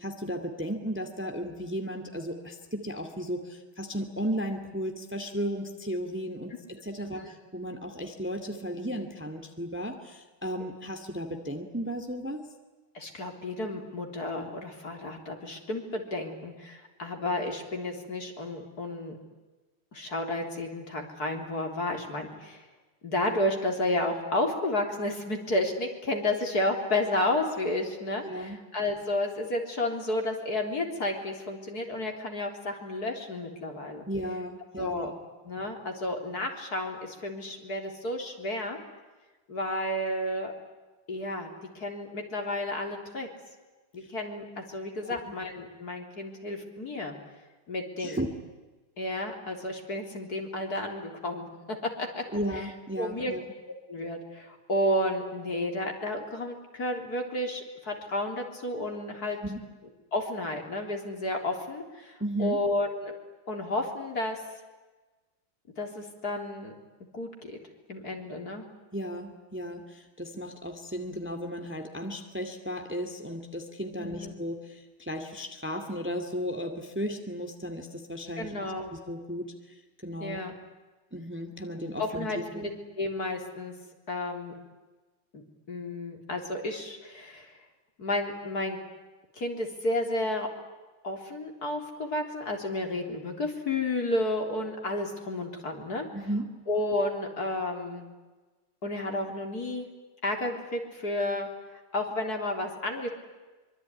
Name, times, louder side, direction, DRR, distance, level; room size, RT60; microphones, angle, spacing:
voice 1, 0.0-12.5 28.2-28.6 34.1-35.1 45.0-45.2 48.0-48.3 52.3-53.4 59.4-59.6 62.2-62.6 68.9-78.6 78.9-80.4 81.1-82.3 82.5-82.6 96.1-96.5, equal, 5° right, 6 dB, 2.2 m, -35 dB
voice 2, 7.0-7.3 12.9-19.2 19.9-22.6 23.0-34.1 34.8-35.1 35.4-38.8 39.5-40.5 41.1-41.5 41.8-43.3 43.9-47.1 47.7-48.2 49.0-51.5 52.0-52.2 52.5-52.7 53.0-53.3 53.9-59.4 60.1-63.1 63.5-64.4 65.8-66.7 67.1-67.6 67.9-68.7 74.0-74.3 78.4-78.9 80.2-80.5 82.0-82.7 83.0-83.7 84.1-84.5 85.3-85.4 85.7-87.5 88.0-88.8 89.3-90.5 91.0-96.1 96.7-98.1 98.8-99.9 100.2-101.5 101.9-103.1, left 1 dB, 45° left, 3 dB, 4.1 m, -32 dB
25.0 x 24.0 x 9.8 m, 1.2 s
omnidirectional pair, 2.2 m